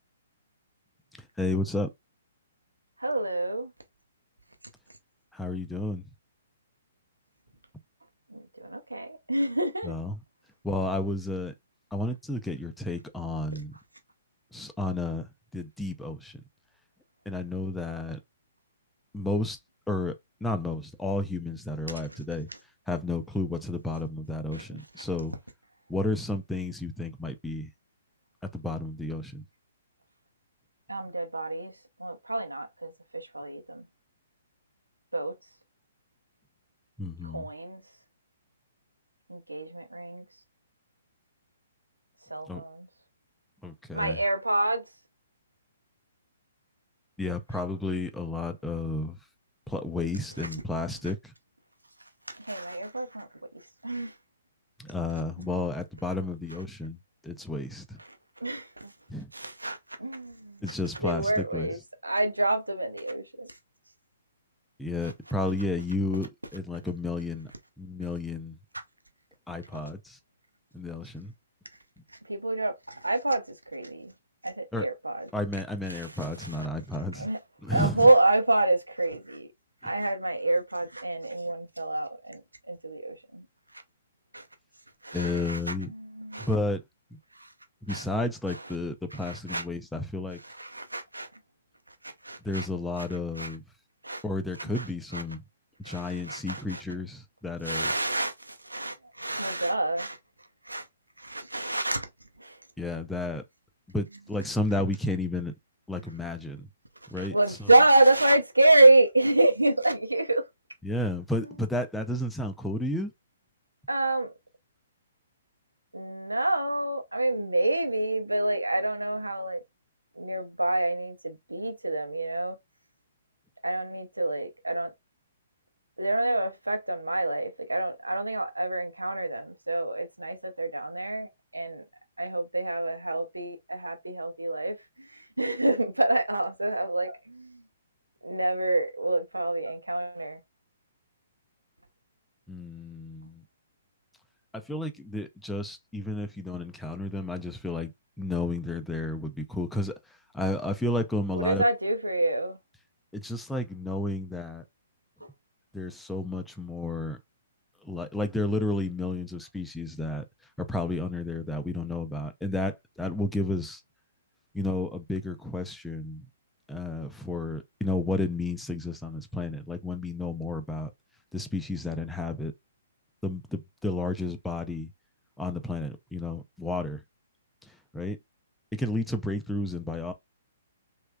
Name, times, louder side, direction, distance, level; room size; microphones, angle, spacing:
voice 1, 1.4-1.9 5.3-6.0 9.8-10.2 10.6-11.5 11.9-13.7 14.5-16.4 17.3-18.2 19.1-19.6 19.9-20.1 20.4-22.5 22.9-25.3 25.9-27.7 28.5-29.4 37.0-37.5 42.5-42.6 43.6-44.2 47.2-49.2 49.7-51.3 54.8-57.0 57.2-58.0 59.1-59.3 60.6-61.7 64.8-67.5 67.8-68.6 69.5-70.2 70.7-71.3 74.7-74.9 75.3-77.3 77.6-78.1 85.1-85.9 86.4-86.8 87.1-87.2 87.9-90.4 92.4-93.6 94.2-95.4 95.8-97.9 102.8-103.4 103.9-105.5 105.9-106.7 107.1-107.4 110.8-113.1 142.5-143.4 144.5-147.9 148.2-150.0 150.3-151.6 153.1-154.6 155.7-157.2 157.8-160.2 160.6-163.8 164.5-166.3 166.7-170.9 171.3-172.5 173.2-174.9 175.4-177.0 177.7-178.2 178.7-180.1, left 2 dB, 5° left, 0.5 m, -32 dB
voice 2, 3.0-3.7 8.3-9.9 24.5-24.8 30.9-31.7 32.0-33.9 35.1-35.3 37.2-37.8 39.3-40.2 42.3-42.9 43.9-44.8 50.4-50.5 52.3-53.3 53.5-54.1 58.4-58.9 59.3-60.6 61.0-61.8 62.0-63.5 72.2-74.1 74.4-75.3 75.9-76.1 76.4-76.5 77.1-77.4 77.7-79.5 79.8-83.5 84.3-84.4 85.0-85.6 85.9-86.5 87.3-87.5 87.9-88.0 88.5-88.6 89.3-89.6 90.4-91.3 92.0-92.7 93.4-93.5 94.0-94.2 94.7-94.8 95.1-95.2 95.8-96.8 97.6-100.2 100.6-100.8 101.2-102.1 102.4-102.6 107.2-110.4 113.9-114.3 115.9-119.6 120.2-122.6 123.6-124.9 126.0-131.8 132.2-137.6 138.2-140.4 151.3-152.6, right 2 dB, 85° right, 0.7 m, -27 dB
3.3 x 3.1 x 2.3 m
figure-of-eight pair, 125°, 0 cm